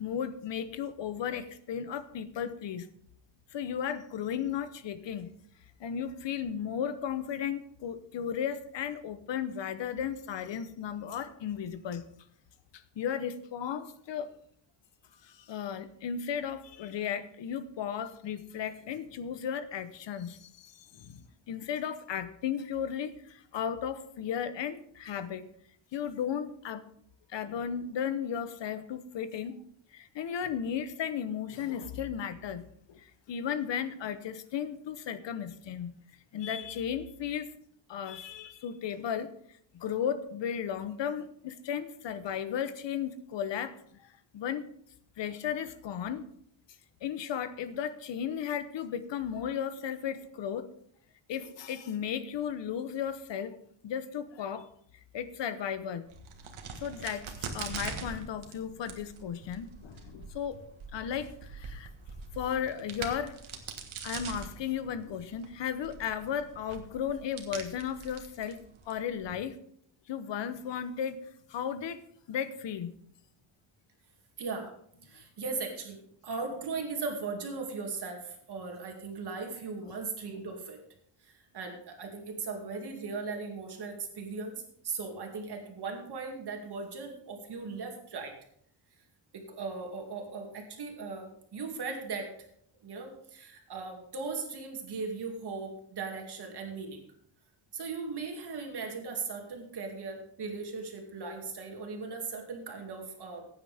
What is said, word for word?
mood make you over explain or people please. So you are growing, not shaking, and you feel more confident, cu- curious, and open rather than silence, numb, or invisible. Your response to, uh, instead of react, you pause, reflect, and choose your actions instead of acting purely out of fear and habit. You don't ab- abandon yourself to fit in, and your needs and emotions still matter, even when adjusting to circumstance. And the change feels uh, suitable. Growth build long-term strength. Survival change collapse when pressure is gone. In short, if the change help you become more yourself, it's growth. If it make you lose yourself just to cope, it's survival. So that's uh, my point of view for this question. So, uh, like for your, I am asking you one question. Have you ever outgrown a version of yourself or a life you once wanted? How did that feel? Yeah, yes, actually. Outgrowing is a version of yourself, or I think life you once dreamed of it. And I think it's a very real and emotional experience. So I think at one point that version of you left, right? Bec- uh, uh, uh, uh, actually, uh, you felt that, you know, uh, those dreams gave you hope, direction, and meaning. So you may have imagined a certain career, relationship, lifestyle, or even a certain kind of uh,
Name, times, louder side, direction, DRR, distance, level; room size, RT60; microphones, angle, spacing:
voice 1, 0.0-2.9 3.5-5.3 5.8-12.1 12.7-14.3 15.2-25.5 25.9-26.9 27.3-29.6 29.9-36.0 36.3-37.5 37.9-39.4 39.7-44.7 45.2-46.3 47.0-50.7 51.3-54.7 55.1-56.0 56.8-57.3 57.5-60.6 60.9-61.9 62.3-63.4 64.0-69.6 70.1-71.2 71.5-72.0 72.3-73.0 80.0-80.1, left 8 dB, 65° left, 12 dB, 1.0 m, -35 dB
Crack, 56.1-69.3, right 5 dB, 85° right, 1.7 m, -44 dB
voice 2, 74.4-74.7 75.0-80.8 81.2-84.5 84.8-88.4 89.3-92.3 92.8-97.1 97.7-103.5, right 4 dB, 55° right, 2 dB, 2.4 m, -38 dB
15.5 x 9.1 x 3.5 m, 0.67 s
wide cardioid pair, 170°, 47 cm